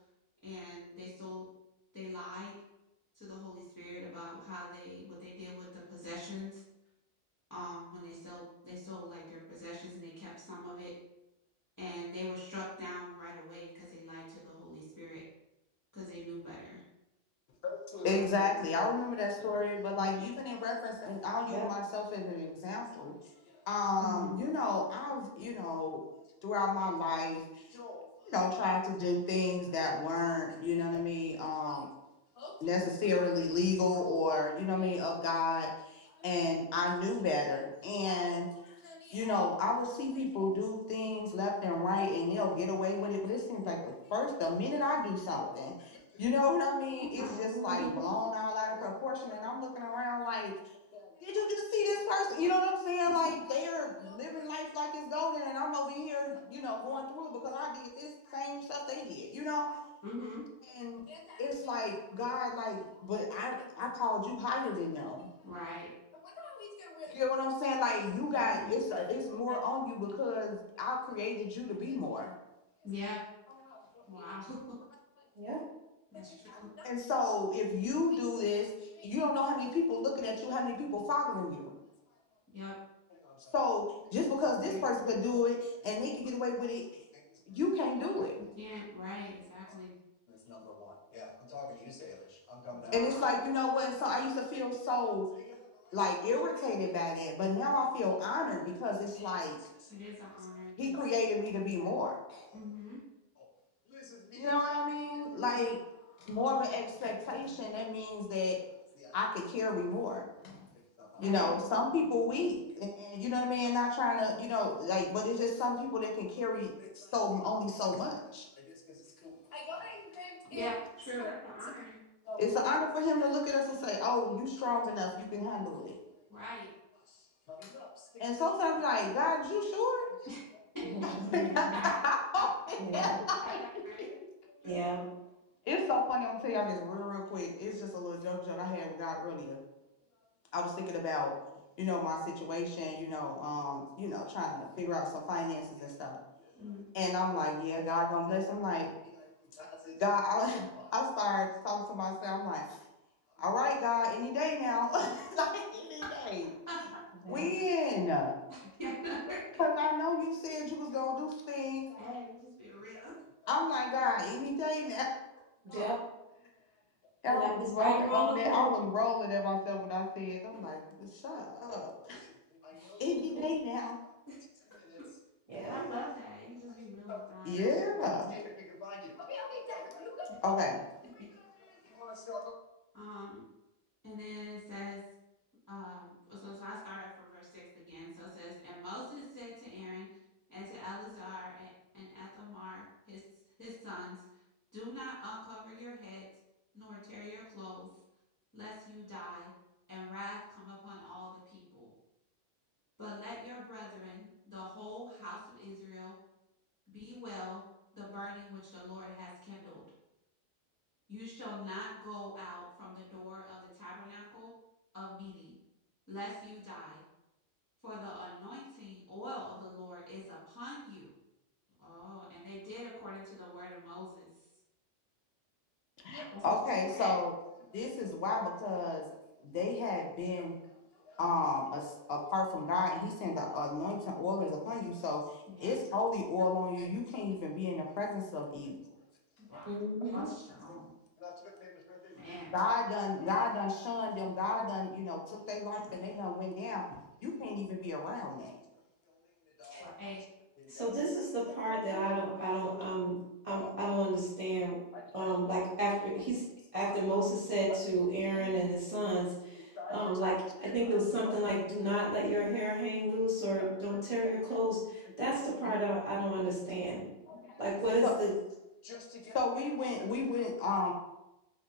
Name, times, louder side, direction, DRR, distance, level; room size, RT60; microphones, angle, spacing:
voice 1, 0.4-1.4 1.9-2.5 3.1-6.6 7.5-10.9 11.8-15.2 15.9-16.8 18.0-18.6 19.9-20.3 24.0-24.4 47.0-47.3 47.8-47.9 52.4-52.5 53.1-53.2 60.0-60.5 65.4-65.9 68.4-68.8 72.8-73.2 74.1-74.8 76.1-76.7 82.5-82.8 84.7-84.8 88.5-89.9 92.7-93.2 99.9-100.9 102.5-103.0 105.5-105.7 111.2-112.1 120.5-122.0 126.3-126.7 128.7-128.8 130.3-130.4 130.7-131.1 131.7-132.0 133.4-134.1 134.6-134.7 146.6-146.9 156.7-156.8 158.5-159.6 162.0-163.2 170.5-170.6 174.3-174.4 175.0-175.1 175.7-177.7 181.2-181.3 182.9-183.4 184.0-185.0 185.7-190.1 190.5-191.7 191.9-193.2 193.6-194.4 194.7-196.3 196.7-197.9 198.5-199.5 199.9-201.9 203.0-206.1 206.9-207.6 207.9-209.8 211.1-214.5 214.9-215.5 216.1-217.0 217.8-221.1 221.8-224.3 226.3-226.6 227.0-227.1 235.5-235.8 239.4-239.7 240.1-240.9 242.1-242.5 249.8-250.2, left 2 dB, 20° left, -9 dB, 0.7 m, -44 dB
voice 2, 17.6-23.1 23.7-26.0 26.4-31.9 32.4-50.5 50.9-59.8 60.7-65.3 66.2-72.3 73.7-74.2 76.5-81.7 83.2-87.0 87.5-88.4 89.7-89.8 90.3-99.6 100.8-102.5 103.9-105.8 106.2-108.6 109.0-110.6 111.0-120.7 121.2-121.3 122.3-126.0 127.5-130.1 131.0-131.7 132.0-133.6 134.7-134.8 135.7-139.6 140.5-141.4 141.8-146.2 146.9-152.8 153.4-156.4 157.3-158.4 159.6-162.0 163.4-165.1 165.7-165.9 167.2-171.9 172.6-174.0 174.8-175.0 175.5-175.7 177.1-180.9 181.8-182.5 226.0-227.3 227.7-229.0 229.4-230.6 231.1-235.2 235.6-238.8 241.2-242.2 242.5-246.8 247.2-248.5 249.6-249.9 250.6-250.9 251.5-252.2 252.6-252.8 253.5-253.7 254.9-255.3 255.8-256.0 256.9-257.0 257.7-257.8 258.3-258.7 259.1-259.2 259.6-260.1 260.6-260.9 261.2-261.3 261.9-262.4 263.6-263.7 264.2-264.4 265.6-265.7 267.3-267.6 268.0-268.1 268.8-270.9, left 3 dB, 65° left, 2 dB, 0.7 m, -33 dB
voice 3, 47.3-48.1 75.4-75.6 130.9-131.6 132.8-133.2 134.6-135.0 157.2-157.5 165.6-165.9 167.3-167.5 167.8-168.9 172.8-172.9 175.5-175.8 239.7-240.2 249.7-249.8 250.7-253.2 253.4-254.8 255.1-256.4 256.7-267.1 267.6-268.3, right 1 dB, 35° right, -8 dB, 0.6 m, -33 dB
2.8 x 2.5 x 2.7 m, 0.90 s
omnidirectional pair, 1.2 m